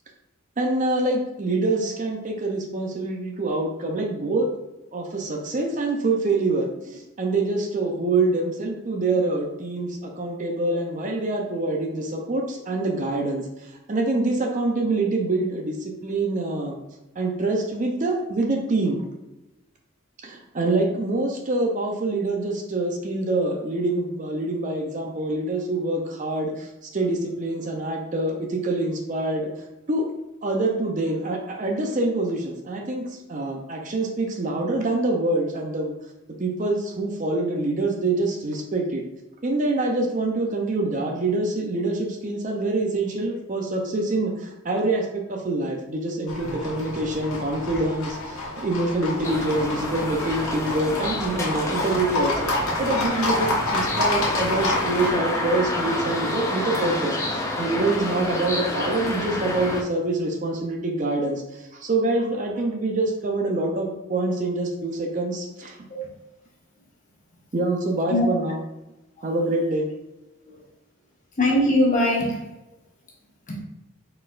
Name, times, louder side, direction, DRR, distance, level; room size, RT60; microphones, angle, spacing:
voice 1, 0.6-4.5 4.9-16.8 17.2-19.0 20.2-29.5 29.9-30.0 30.4-35.9 36.4-39.0 39.4-52.5 52.8-65.8 67.5-68.6 69.2-69.9, right 2 dB, 35° right, 2 dB, 0.5 m, -25 dB
Livestock farm animals working animals, 46.3-55.1, left 2 dB, 85° left, 1.3 m, -28 dB
sound 1, 49.2-59.8, left 1 dB, 15° left, 0.5 m, -29 dB
voice 2, 71.4-72.5 73.5-73.6, left 1 dB, 35° left, -3 dB, 1.1 m, -22 dB
4.3 x 4.2 x 2.4 m, 0.96 s
head